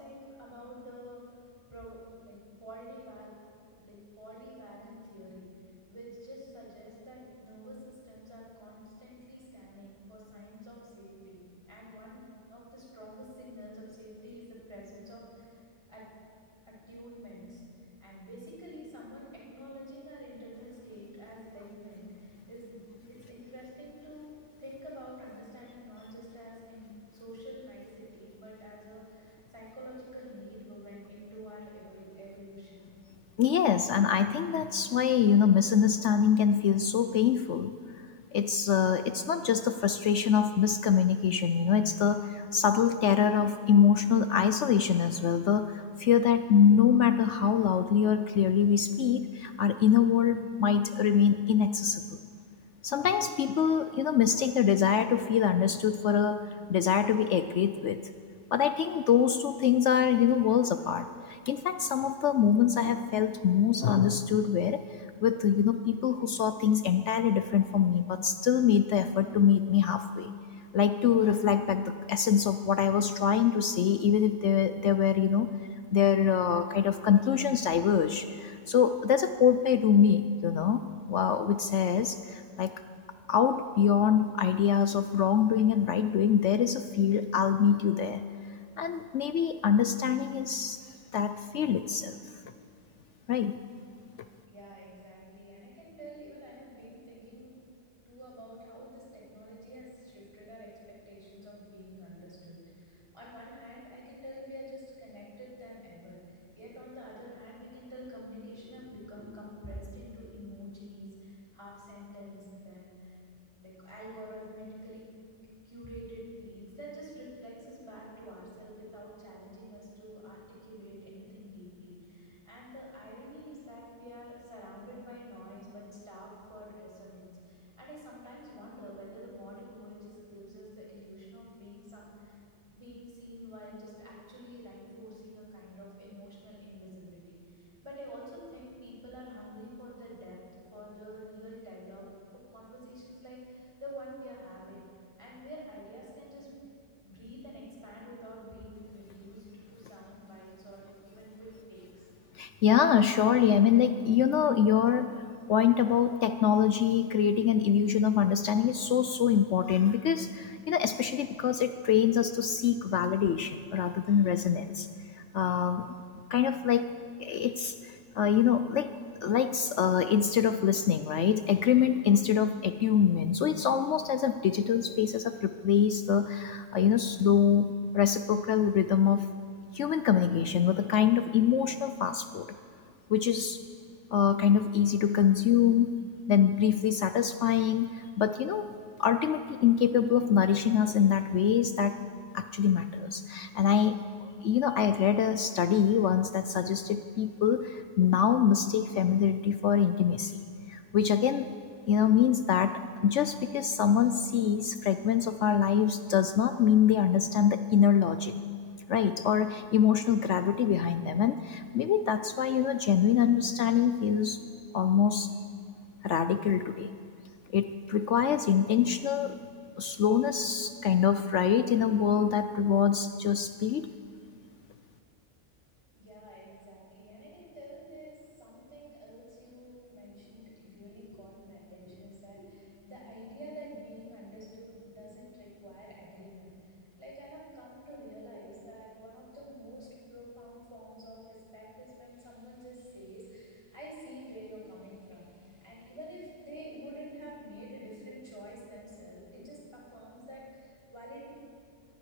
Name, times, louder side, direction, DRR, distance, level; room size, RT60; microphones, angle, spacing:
voice 1, 0.0-1.4 1.7-3.3 3.8-5.5 5.9-7.8 8.0-15.5 15.9-16.0 16.6-17.6 18.0-22.8 23.1-32.9 94.5-97.6 98.1-106.2 106.5-113.2 113.6-115.0 115.6-140.4 140.7-142.1 142.5-144.8 145.2-146.5 147.0-152.0 225.9-236.7 237.0-251.3, equal, 20° right, -5 dB, 7.7 m, -48 dB
voice 2, 33.4-37.7 38.3-52.0 52.8-56.4 56.7-58.0 58.5-70.3 70.7-75.5 75.9-80.8 81.1-82.7 83.3-88.2 88.8-90.8 91.1-92.2 93.3-93.6 152.4-155.2 155.5-164.9 165.2-165.9 166.3-166.9 167.2-168.9 169.2-179.3 179.7-182.5 183.1-183.6 184.1-186.0 186.3-188.7 189.0-192.0 192.3-200.4 200.7-201.5 201.9-208.3 208.9-214.4 214.7-215.3 216.0-216.9 217.5-219.4 219.8-223.9, left 8 dB, 70° left, 10 dB, 0.9 m, -25 dB
24.5 x 21.5 x 4.9 m, 2.2 s
omnidirectional pair, 1.3 m